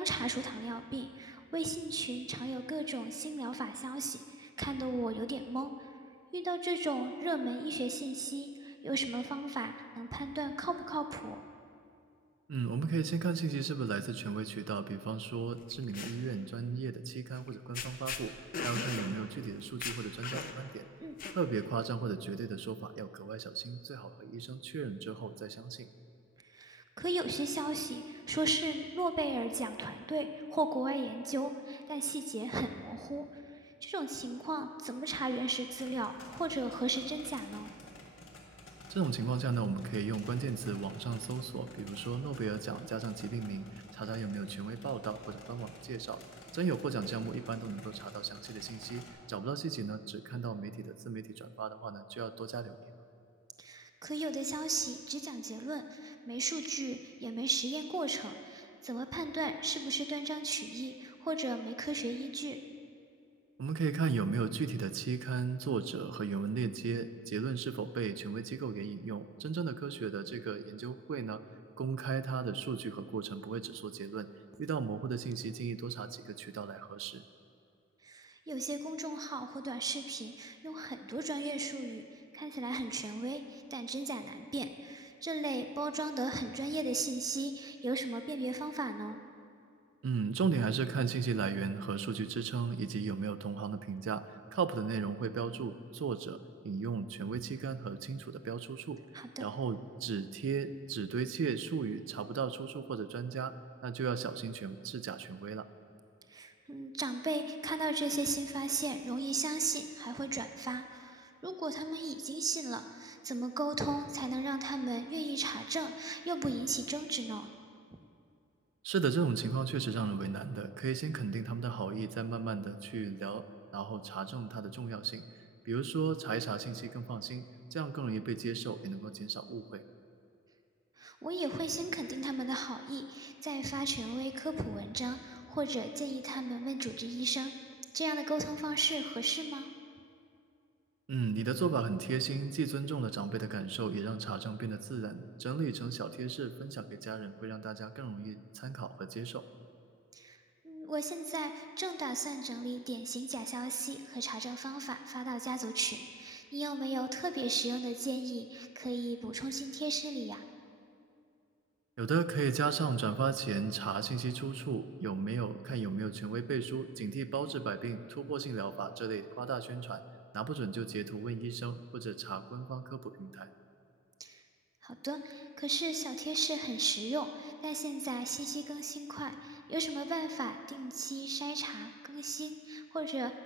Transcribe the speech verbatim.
查出糖尿病，微信群常有各种新疗法消息，看得我有点懵。遇到这种热门医学信息，有什么方法能判断靠不靠谱？嗯，我们可以先看信息是不是来自权威渠道，比方说知名医院、专业的期刊或者官方发布，还要看有没有具体的数据或者专家的观点。嗯，特别夸张或者绝对的说法要格外小心，最好和医生确认之后再相信。可有些消息说是诺贝尔奖团队或国外研究，但细节很模糊，这种情况怎么查原始资料或者核实真假呢？这种情况下呢，我们可以用关键词网上搜索，比如说诺贝尔奖加上疾病名，查查有没有权威报道或者官网介绍。真有获奖项目一般都能够查到详细的信息，找不到细节呢，只看到媒体的自媒体转发的话呢，就要多加留意了。可有的消息只讲结论，没数据也没实验过程，怎么判断是不是断章取义或者没科学依据？我们可以看有没有具体的期刊、作者和原文链接，结论是否被权威机构给引用。真正的科学的这个研究会呢，公开它的数据和过程，不会只说结论。遇到模糊的信息，建议多查几个渠道来核实。有些公众号或短视频用很多专业术语，看起来很权威，但真假难辨。这类包装得很专业的信息，有什么辨别方法呢？嗯，重点还是看信息来源和数据支撑，以及有没有同行的评价。靠谱的内容会标注作者、引用权威期刊和清楚的标出处。好的。然后只贴只堆砌术语，查不到出处或者专家，那就要小心权是假权威了。嗯，长辈看到这些新发现，容易相信，还会转发。如果他们已经信了，怎么沟通才能让他们愿意查证，又不引起争执呢？是的，这种情况确实让人为难的。可以先肯定他们的好意，再慢慢的去聊，然后查证它的重要性。比如说查一查信息更放心，这样更容易被接受，也能够减少误会。我也会先肯定他们的好意，再发权威科普文章，或者建议他们问主治医生。这样的沟通方式合适吗？嗯，你的做法很贴心，既尊重了长辈的感受，也让查证变得自然。整理成小贴士分享给家人，会让大家更容易参考和接受。嗯，我现在正打算整理典型假消息和查证方法发到家族群，你有没有特别实用的建议可以补充进贴士里呀？有的可以加上转发前查信息出处，有没有看有没有权威背书，警惕包治百病、突破性疗法这类夸大宣传。拿不准就截图问医生，或者查官方科普平台。好的，可是小贴士很实用，但现在信息更新快，有什么办法定期筛查更新，或者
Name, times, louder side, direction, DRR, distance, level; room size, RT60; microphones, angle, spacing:
voice 1, 0.0-6.0 6.3-11.4 21.0-21.2 26.5-37.7 53.6-62.6 78.0-89.2 99.1-99.5 106.3-117.5 131.0-137.5 137.9-139.7 150.1-150.4 150.6-160.4 174.2-174.4 174.8-183.3, right 2 dB, 20° right, 8 dB, 0.5 m, -36 dB
voice 2, 12.5-18.3 18.6-20.9 21.3-25.9 38.9-46.2 46.5-52.8 63.6-71.4 71.8-74.3 74.6-77.2 90.0-99.0 99.4-103.5 103.8-105.7 118.8-123.5 123.7-125.2 125.7-129.8 141.1-149.5 162.0-170.0 170.3-173.5, right 5 dB, 85° right, 12 dB, 0.4 m, -35 dB
sound 1, 15.6-16.1 17.4-17.5 17.7-18.2 18.5-19.1 19.4-19.5 19.8-20.7 21.2-21.7, left 5 dB, 45° left, 0.6 m, -38 dB
sound 2, 35.7-49.1, left 1 dB, 85° left, 1.6 m, -53 dB
12.0 x 5.4 x 7.9 m, 2.5 s
head